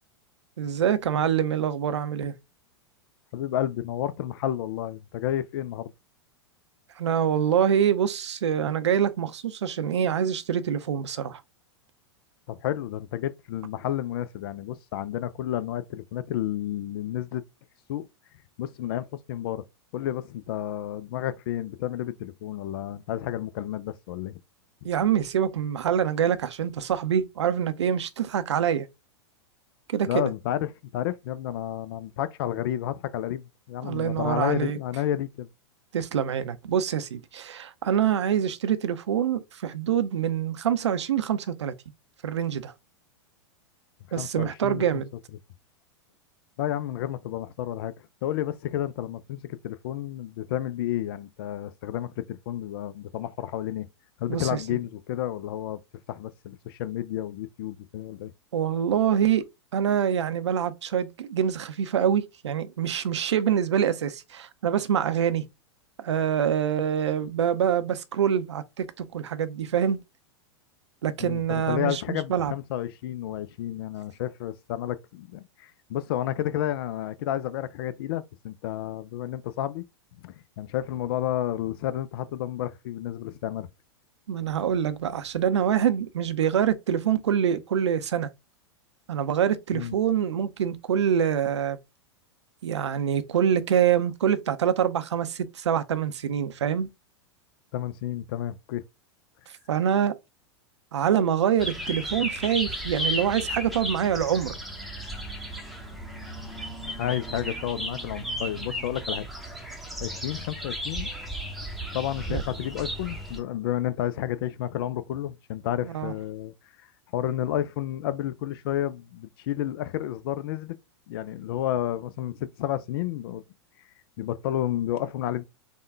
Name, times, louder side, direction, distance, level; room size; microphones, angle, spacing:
voice 1, 0.6-2.3 7.0-11.4 24.8-28.9 29.9-30.3 33.8-34.8 35.9-41.7 42.2-42.7 44.1-45.1 54.3-54.6 58.5-59.5 59.7-65.4 66.0-70.0 71.0-72.5 84.3-88.3 89.1-91.8 92.6-96.9 99.7-100.1 100.9-104.6 112.3-112.4 115.8-116.1, right 9 dB, 75° right, 0.5 m, -25 dB
voice 2, 3.3-5.9 12.5-17.4 17.9-18.1 18.6-19.6 19.9-24.3 30.1-35.5 44.2-45.0 46.6-47.9 48.2-53.9 54.2-55.8 56.1-58.3 71.2-79.8 80.2-83.7 89.7-89.9 97.7-98.8 107.0-109.3 110.0-111.1 111.9-116.5 117.1-120.8 121.1-123.4 124.2-125.4, left 12 dB, 55° left, 0.4 m, -31 dB
sound 1, 101.6-113.4, right 1 dB, ahead, 0.8 m, -34 dB
3.6 x 2.2 x 3.3 m
hypercardioid pair, 100°, 15 cm